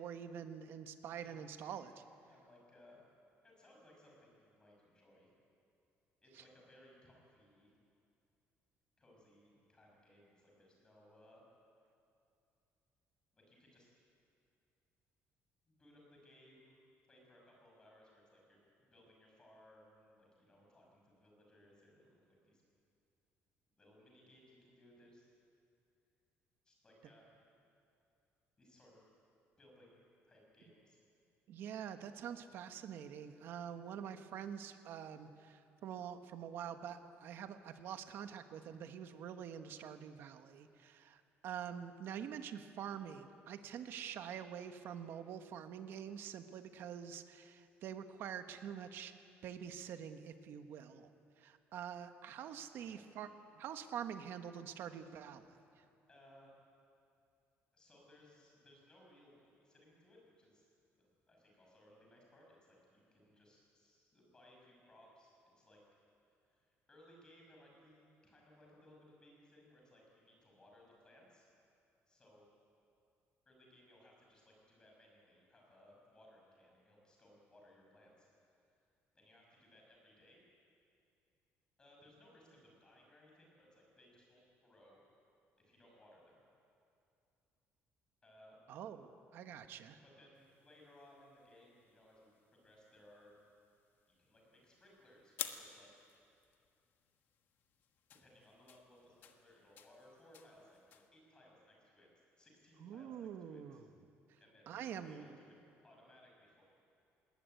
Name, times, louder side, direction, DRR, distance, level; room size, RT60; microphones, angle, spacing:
voice 1, 0.0-2.0 6.3-6.4 31.5-49.1 49.4-51.1 51.4-53.3 53.6-55.5 88.7-90.0 102.8-103.9 104.7-105.4, right 8 dB, 55° right, 8 dB, 1.3 m, -46 dB
voice 2, 2.3-3.1 3.4-5.3 6.2-7.7 9.0-11.4 13.3-13.9 15.7-16.8 17.1-22.6 23.7-25.2 26.6-27.3 28.6-29.0 29.6-30.0 30.2-31.0 52.7-53.1 56.1-56.5 57.7-60.7 60.9-65.8 66.4-71.5 72.1-72.5 73.4-78.9 79.1-80.4 81.8-85.0 85.6-86.4 88.2-88.6 90.0-93.4 94.2-95.9 98.2-102.1 102.4-103.8 104.4-105.5 105.8-106.7, left 1 dB, 15° left, -2 dB, 6.4 m, -64 dB
sound 1, 90.3-101.1, left 8 dB, 50° left, 1.4 m, -54 dB
20.0 x 19.5 x 9.3 m, 2.6 s
cardioid pair, 170°, 5 cm